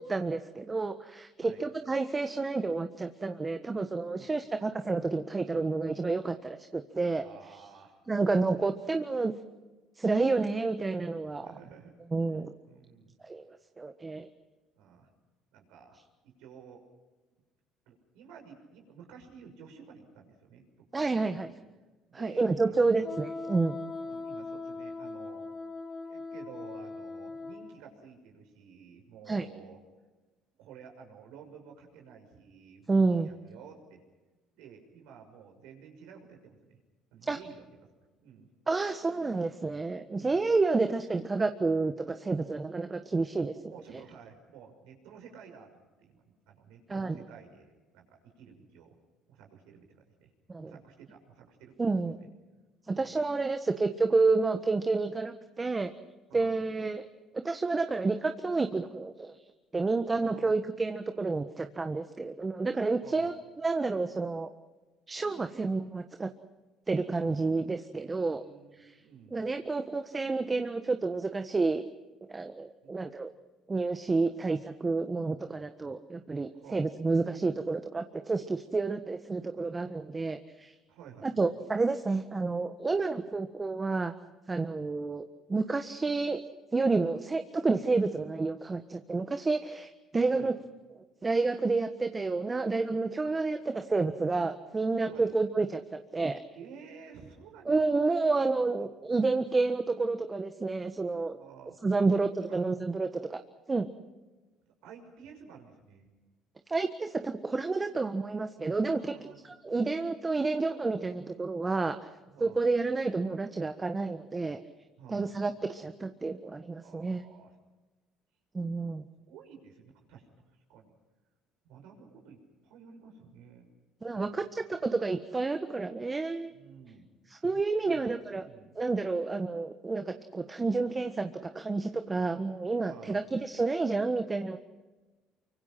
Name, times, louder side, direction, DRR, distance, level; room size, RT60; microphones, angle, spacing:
voice 1, 0.0-7.2 8.1-9.3 10.0-11.5 12.1-12.5 13.2-13.4 13.8-14.3 20.9-21.5 22.1-23.8 29.3-29.4 32.9-33.3 37.3-37.4 38.7-43.5 46.9-47.2 50.5-50.7 51.8-52.2 52.9-55.9 56.3-57.0 57.3-59.4 59.7-63.3 63.6-64.5 65.1-66.3 66.9-68.4 68.8-68.9 69.3-71.8 72.3-73.3 73.7-80.7 81.2-84.1 84.5-86.4 86.7-90.5 91.2-96.4 97.7-101.4 101.8-103.4 103.7-103.9 106.7-109.1 109.4-112.0 112.4-114.6 115.1-117.2 118.5-119.0 124.0-124.4 124.7-126.5 127.3-128.4 128.7-134.6, right 3 dB, 25° right, 8 dB, 1.4 m, -29 dB
voice 2, 7.2-8.0 11.4-12.0 12.6-13.1 14.7-15.1 15.5-16.0 16.2-16.8 17.9-21.1 21.4-21.5 22.1-23.0 24.0-25.4 26.0-29.8 30.6-34.0 34.5-36.8 37.1-37.9 38.2-38.5 40.1-40.4 43.5-45.7 46.0-49.0 49.3-50.3 50.6-52.3 52.9-53.3 56.3-56.6 60.1-60.5 63.0-63.4 68.1-69.5 72.8-73.0 76.5-76.8 80.9-81.3 90.3-90.5 95.1-95.3 96.5-98.0 98.8-98.9 101.3-102.6 104.7-106.1 108.9-109.5 112.3-112.7 115.0-115.4 116.8-117.5 119.2-121.0 121.6-123.7 124.1-124.4 124.7-124.8 126.5-127.1 127.8-128.1 128.4-128.8 132.8-133.2, right 7 dB, 75° right, 3 dB, 6.2 m, -52 dB
Wind instrument woodwind instrument, 23.0-27.7, left 3 dB, 30° left, 4.1 m, -40 dB
25.0 x 24.5 x 5.9 m, 1.2 s
hypercardioid pair, 65°, 0 cm